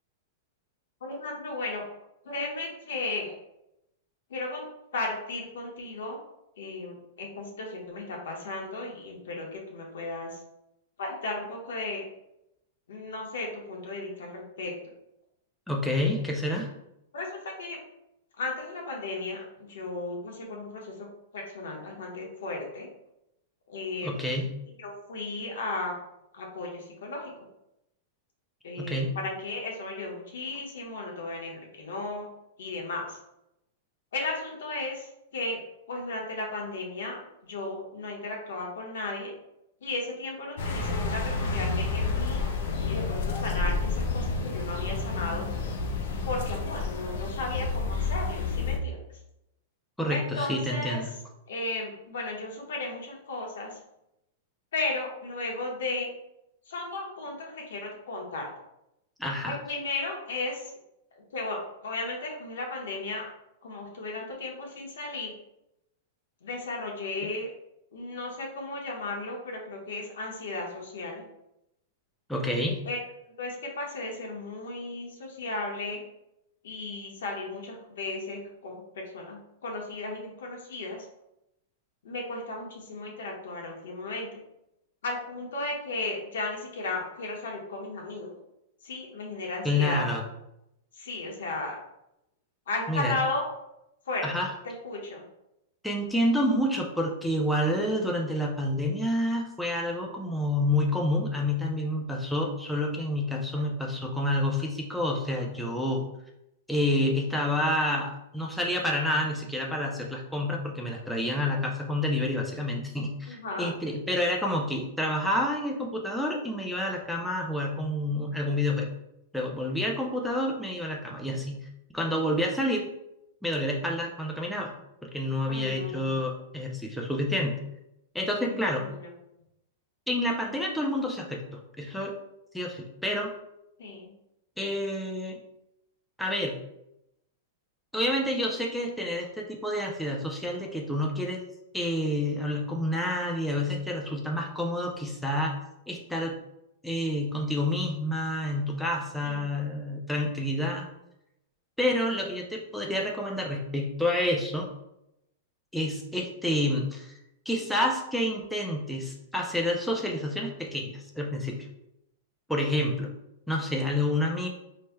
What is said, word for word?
Alejandro, bueno, créeme que quiero compartir contigo eh, esta situación que me está pasando y espero que tú me puedas faltar un poco de, no sé, tu punto de vista al respecto. Ok, ¿qué será? Resulta que antes de la pandemia yo pasé por un proceso personal bastante fuerte eh, Ok, y yo fui a apoyo psicológico. ok, Eh, ¿para qué? Eso me ayudó muchísimo, no te voy a negar que no, y demás. El asunto es que, pues durante la pandemia yo no interactuaba con nadie y ese tiempo lo utilicé para refugiarme en mí y de pronto sanar esas cosas que yo no había sanado porque, ajá, no, no sabía cómo hacerlo, ¿sí me entiendes? correcto, sí, te entiendo. Entonces, eh, bueno, yo superé muchas cosas, pero luego de, son dos puntos que quiero contarte. El Ajá, primero es que, bueno, obviamente después de la pandemia, como estuve tanto tiempo sin salir, desarrollé, no sé cómo llamarlo, pero creo que es ansiedad social. ok, El punto es que pasé de ser muy sociable y salir muchas veces con personas conocidas y desconocidas, me cuesta muchísimo interactuar últimamente, al punto de que ya ni siquiera quiero salir con mis amigos, ¿sí? Me genera ansiedad, claro. sí, o sea, ha Mira, escalado fuerte, ajá, te escucho. te entiendo mucho porque igual durante la pandemia fue algo como muy común. A mí también me pasó, solo que en mi caso me pasó con algo físico. O sea, yo eh, estaba, no salía para nada, ni siquiera para hacer las compras porque me las traían a la casa con delivery básicamente. Ajá, Este, pero era como que trabajaba en el computador y me iba a la cama a jugar con algún videojuego. Luego volvía al computador, me iba a la cama y así. Cuando volví a salir, me dolía la espalda cuando caminaba porque no había ay no, hecho ejercicio suficiente. Entonces, me claro, imagino, en la pandemia todo el mundo se afectó, eso sí o sí, pero, sí, eh, a ver, obviamente yo sé que tener este tipo de ansiedad social de que tú no quieres eh, hablar con nadie, a veces te resulta más cómodo quizá estar eh, contigo misma, en tu casa, sí, tranquilidad, pero lo que yo te podría recomendar respecto a eso es este, quizás que intentes hacer socializaciones pequeñas al principio. Por ejemplo, no sé, algún amigo.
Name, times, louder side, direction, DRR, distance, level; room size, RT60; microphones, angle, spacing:
voice 1, 1.0-1.8 2.2-3.3 4.3-4.7 4.9-6.2 6.6-10.3 11.0-12.0 12.9-14.7 16.2-16.3 17.1-17.8 18.4-21.1 21.3-22.9 23.7-24.2 24.8-26.0 26.3-27.3 28.6-32.3 32.6-33.2 34.1-35.6 35.9-39.3 39.8-42.4 42.8-45.5 46.2-49.0 50.1-51.0 51.5-53.7 54.7-56.1 56.7-58.5 59.5-60.7 61.3-63.3 63.6-65.3 66.4-67.5 67.9-71.2 72.8-73.0 73.4-76.0 76.6-81.0 82.0-84.4 85.0-88.3 88.8-90.1 91.0-91.8 92.7-93.4 94.1-94.3 94.6-95.2 103.3-103.7 113.3-113.7 125.5-126.2 128.5-129.1 133.8-134.1 149.2-149.4, left 2 dB, 80° left, 0 dB, 1.2 m, -35 dB
voice 2, 15.7-16.7 24.0-24.5 28.8-29.1 50.0-51.1 59.2-59.6 67.2-67.3 72.3-72.8 89.6-90.2 92.9-93.2 94.2-94.5 95.8-106.0 106.7-118.9 119.3-121.7 121.9-122.8 123.4-124.7 125.0-127.6 128.1-128.9 130.1-132.1 132.5-133.3 134.6-135.4 136.2-136.6 137.9-141.4 141.7-145.5 145.9-146.4 146.8-150.9 151.8-154.7 155.7-157.1 157.5-161.7 162.5-163.1 163.5-164.5, left 1 dB, ahead, -1 dB, 0.4 m, -29 dB
Quiet suburban morning (Brazil), 40.6-48.8, left 4 dB, 65° left, 0.7 m, -29 dB
4.2 x 3.2 x 2.2 m, 0.84 s
supercardioid pair, 160°, 0 cm